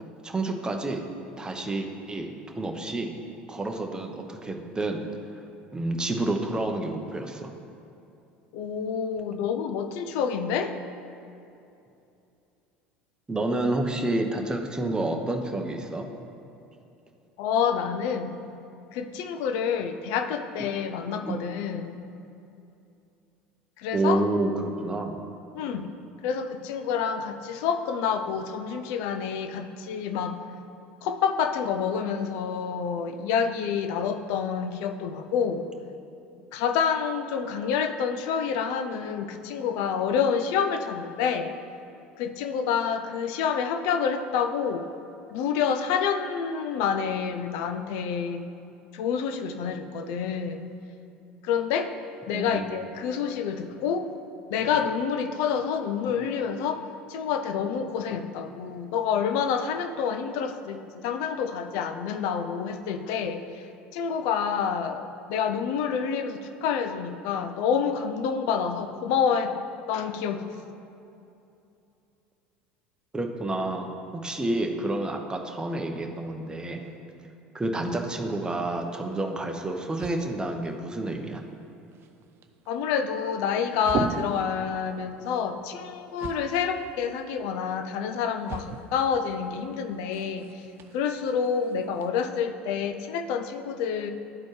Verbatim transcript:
청주까지 다시 돈 없이 걸어서든 어떻게든 음, 집으로 돌아오는 게 목표였어. 오, 너무 멋진 추억인데? 너는 혹시 단짝 친구와 어떤 추억이 있어? 어, 나는 그 친구를 대학교 때 만났거든. 그래서, 오, 그렇구나. 음, 그래서 그 친구랑 같이 수업 끝나고 점심시간에 같이 막 컵밥 같은 거 먹으면서 이야기 나눴던 기억도 나고, 가장 좀 강렬했던 추억이라 함은 그 친구가 어려운 시험을 쳤는데 그 친구가 그 시험에 합격을 했다고 무려 사 년 만에 나한테 좋은 소식을 전해줬거든. 그런데 내가 이제 그 소식을 듣고 내가 눈물이 터져서 눈물을 흘리면서 친구한테 너무 고생했다고 너가 얼마나 사 년 동안 힘들었을지 상상도 가지 않는다고 했을 때 친구가 내가 눈물을 흘리면서 축하를 해주니까 너무 감동받아서 고마워했던 기억이 있어. 그랬구나. 혹시 그러면 아까 처음에 얘기했던 건데 그 단짝 친구가 점점 갈수록 소중해진다는 게 무슨 의미야? 아무래도 나이가 들어가면서 친구를 새롭게 사귀거나 다른 사람과 가까워지는 게 힘든데, 그럴수록 내가 어렸을 때 친했던 친구들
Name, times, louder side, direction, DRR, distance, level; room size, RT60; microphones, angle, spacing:
voice 1, 0.2-1.0 1.4-2.3 2.5-3.1 3.5-5.0 5.7-7.5 13.3-16.0 20.6-20.7 21.3-21.4 23.9-25.2 52.3-52.6 73.1-73.9 74.1-76.8 77.5-81.4, right 2 dB, 15° right, 2 dB, 0.8 m, -29 dB
voice 2, 8.5-10.7 17.4-18.4 18.9-22.0 23.8-24.2 25.5-25.9 26.2-30.4 31.0-35.7 36.5-41.5 42.2-44.9 45.3-48.4 48.9-50.7 51.4-51.9 52.3-54.1 54.5-56.8 57.1-63.6 63.9-69.5 69.9-70.4 82.7-90.5 90.9-94.1, left 7 dB, 70° left, 8 dB, 0.5 m, -28 dB
sound 1, 78.7-92.1, right 5 dB, 50° right, 0.5 m, -40 dB
11.5 x 4.2 x 3.2 m, 2.8 s
hypercardioid pair, 75°, 5 cm